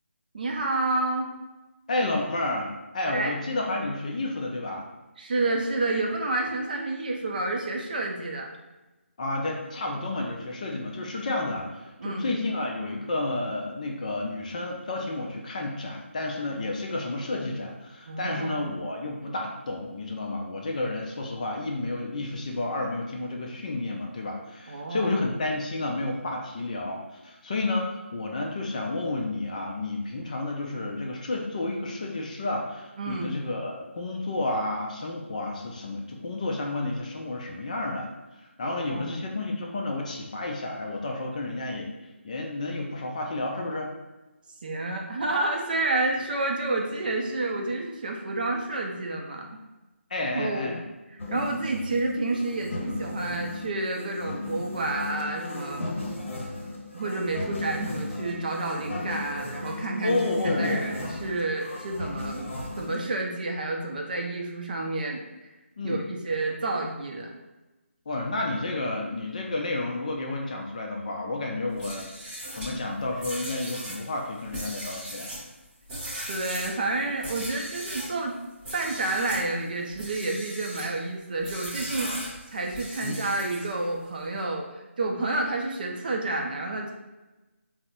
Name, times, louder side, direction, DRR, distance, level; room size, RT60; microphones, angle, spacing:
voice 1, 0.3-1.3 3.0-3.4 5.2-8.5 12.0-12.3 18.1-18.7 24.7-25.2 33.0-33.3 38.6-39.2 44.6-49.5 50.3-50.8 51.3-55.9 56.9-60.2 60.6-62.5 62.8-65.2 65.8-67.3 76.3-78.4 78.7-82.1 82.5-86.9, right 2 dB, 40° right, 0 dB, 0.4 m, -29 dB
voice 2, 1.9-4.9 9.2-41.9 42.2-43.9 50.1-50.8 60.0-60.9 65.8-66.1 68.1-72.1 72.6-75.4 83.0-83.2, left 2 dB, 35° left, 0 dB, 0.4 m, -31 dB
sound 1, 51.2-63.1, left 2 dB, 65° left, 0.9 m, -35 dB
sound 2, 71.7-78.2 78.6-79.5 79.9-80.9 81.4-83.8, equal, 10° right, 0.7 m, -38 dB
4.1 x 2.0 x 2.6 m, 1.1 s
figure-of-eight pair, 160°, 7 cm